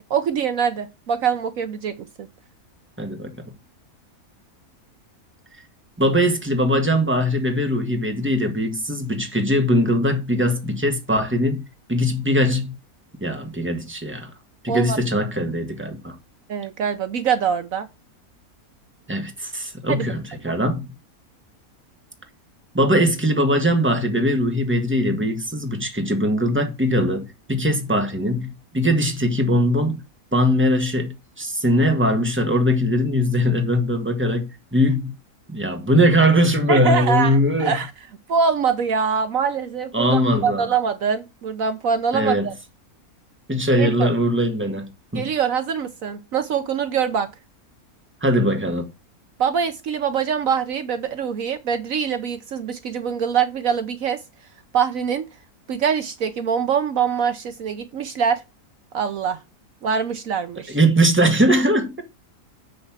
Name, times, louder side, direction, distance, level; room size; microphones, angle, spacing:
voice 1, 0.0-2.3 14.7-15.0 16.5-17.9 19.9-20.1 20.4-20.6 36.7-37.9 38.3-42.5 43.8-44.1 45.1-47.3 49.4-54.2 54.7-55.3 55.7-58.4 58.9-59.4 59.8-60.8, right 7 dB, 65° right, 1.2 m, -24 dB
voice 2, 3.0-3.3 6.0-11.6 11.9-12.7 13.2-14.3 14.6-16.1 19.1-20.8 22.7-30.0 30.3-35.1 35.5-37.8 39.9-40.7 42.1-42.5 43.5-45.3 48.2-48.9 60.7-62.0, equal, 10° right, 1.7 m, -21 dB
6.8 x 6.6 x 7.3 m
omnidirectional pair, 1.6 m